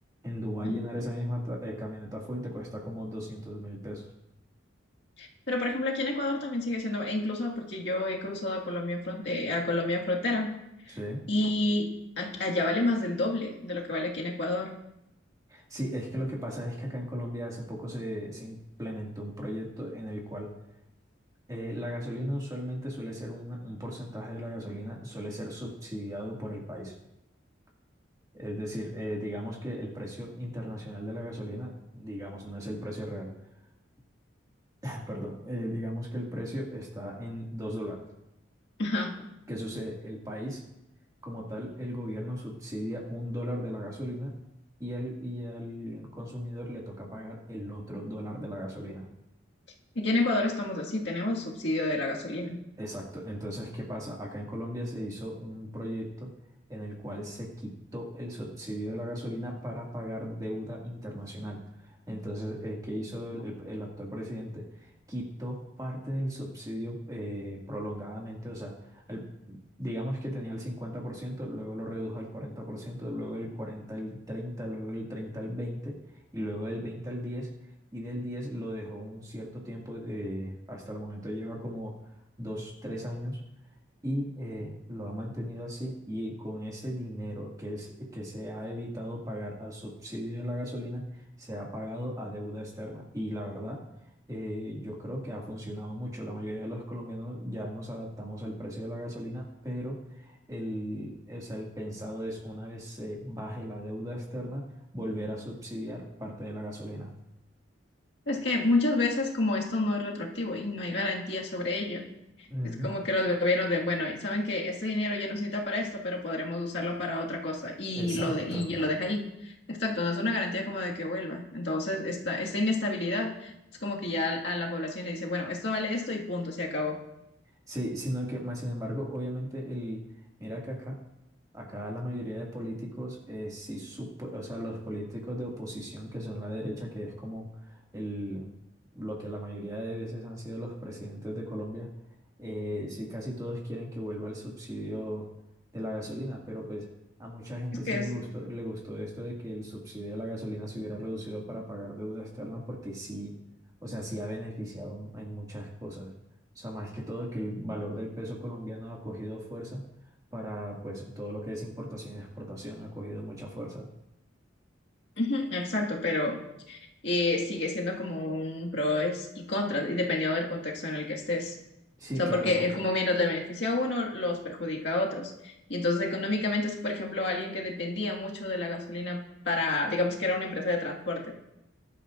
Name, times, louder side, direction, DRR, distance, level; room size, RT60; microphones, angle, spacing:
voice 1, 0.2-4.1 10.9-11.2 15.5-20.5 21.5-26.9 28.3-33.3 34.8-38.1 39.5-40.6 41.2-44.3 44.8-49.1 52.8-56.3 56.7-77.5 77.9-81.9 82.4-83.4 84.0-93.8 94.3-104.6 104.9-107.1 112.5-112.9 117.9-118.7 127.7-130.0 130.4-131.0 131.5-138.5 138.9-141.9 142.4-145.3 145.7-146.9 147.2-153.3 153.8-156.1 156.6-159.8 160.3-163.9 172.0-172.6, equal, 20° right, -2 dB, 2.0 m, -37 dB
voice 2, 5.2-10.5 11.3-14.8 38.8-39.2 50.0-52.6 108.3-112.0 112.6-123.5 123.8-127.0 147.9-148.1 165.2-166.4 166.7-171.6 172.2-181.3, left 2 dB, 65° left, -2 dB, 1.8 m, -29 dB
20.0 x 11.5 x 2.5 m, 0.87 s
head